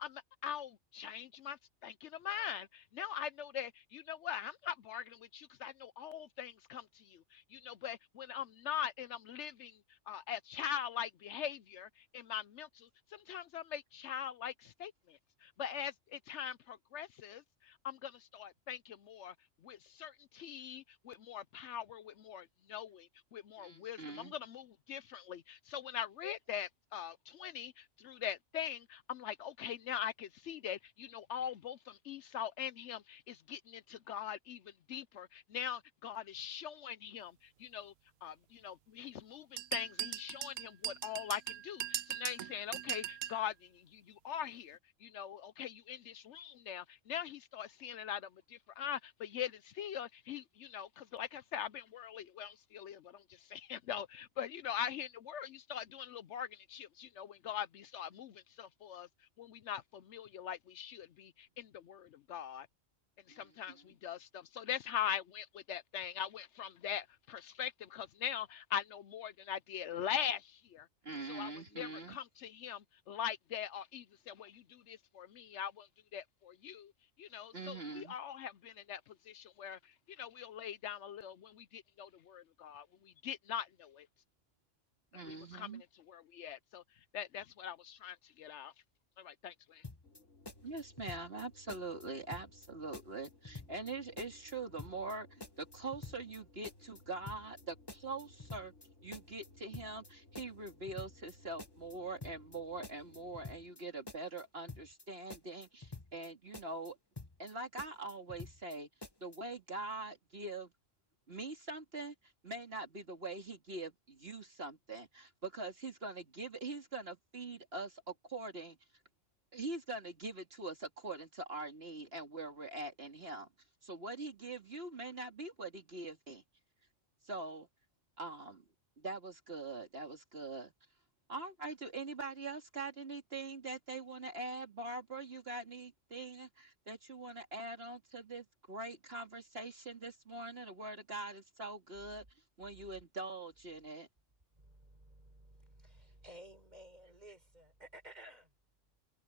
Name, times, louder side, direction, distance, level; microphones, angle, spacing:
voice 1, 0.0-9.8 10.1-19.3 19.6-37.9 38.2-59.1 59.4-62.7 63.3-70.9 71.3-76.9 77.2-84.1 85.3-85.8 86.1-86.8 87.1-88.7 89.2-89.8, left 9 dB, 70° left, 0.9 m, -42 dB
voice 2, 23.6-24.3 63.3-63.8 71.0-72.2 77.5-78.1 85.1-85.8 90.6-98.7 99.0-107.0 107.4-108.9 109.2-110.7 111.3-112.1 112.4-118.8 119.5-123.5 123.8-126.4 127.2-127.7 128.2-128.6 129.0-130.7 131.3-142.2 142.6-144.1, right 3 dB, 50° right, 2.9 m, -43 dB
sound 1, 39.6-43.4, right 12 dB, 90° right, 1.1 m, -40 dB
sound 2, 89.8-90.2 90.5-91.4 91.7-92.1 92.3-92.7 92.9-93.9 94.2-94.5 94.8-95.1 95.4-96.4 96.6-97.0 97.3-97.6 97.9-98.9 99.1-99.5 99.7-100.1 100.4-101.3 101.6-102.0 102.2-102.6 102.8-103.8 104.1-104.4 104.7-105.0 105.3-106.3 106.5-106.9 107.2-107.5 107.8-108.8 109.0-109.4, left 3 dB, 20° left, 1.4 m, -49 dB
sound 3, 90.0-103.7, left 2 dB, 85° left, 5.2 m, -62 dB
voice 3, 142.7-143.0 144.5-148.5, right 1 dB, 35° right, 5.1 m, -56 dB
omnidirectional pair, 1.3 m